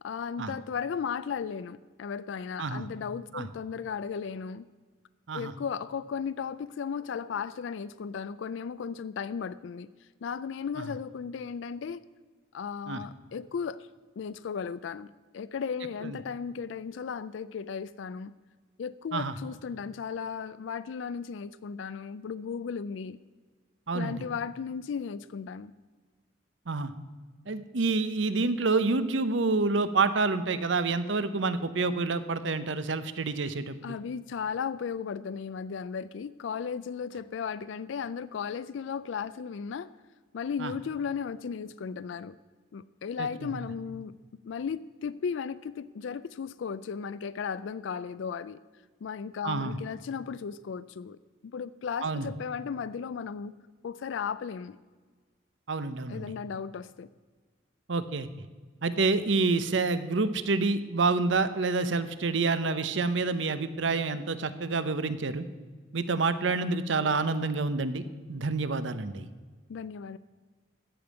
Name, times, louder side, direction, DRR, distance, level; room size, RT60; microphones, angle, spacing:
voice 1, 0.0-4.7 5.3-12.0 12.5-13.9 14.2-18.3 18.8-23.2 23.9-25.7 33.8-39.9 40.3-42.4 42.7-44.1 44.4-48.6 49.0-51.2 51.4-53.5 53.8-54.8 56.1-57.1 69.7-70.2, left 6 dB, 75° left, 15 dB, 0.4 m, -35 dB
voice 2, 23.9-24.2 26.7-26.9 27.5-34.0 40.6-40.7 43.2-43.6 49.4-49.8 52.0-52.3 55.7-56.3 57.9-58.3 58.8-65.4 65.9-68.0 68.3-69.3, right 3 dB, 75° right, 12 dB, 0.8 m, -28 dB
14.5 x 5.3 x 8.9 m, 1.4 s
head